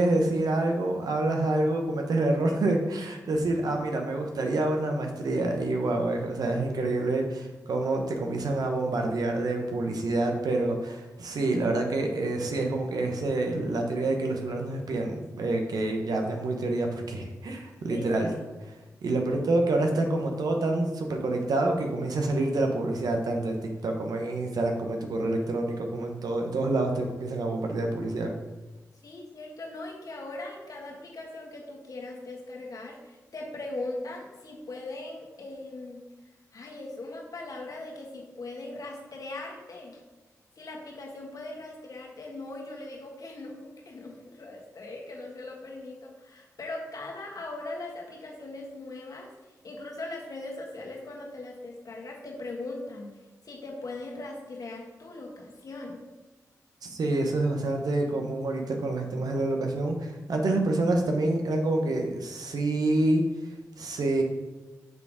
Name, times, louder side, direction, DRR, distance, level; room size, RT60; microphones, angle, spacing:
voice 1, 0.0-18.3 19.0-28.3 56.8-63.2 63.8-64.2, right 2 dB, 80° right, 3 dB, 1.0 m, -27 dB
voice 2, 17.9-18.3 29.0-36.0 36.5-40.0 40.6-49.3 49.6-53.1 53.4-56.0, left 2 dB, 65° left, -1 dB, 1.5 m, -40 dB
6.7 x 3.6 x 4.9 m, 1.2 s
cardioid pair, 45°, 7 cm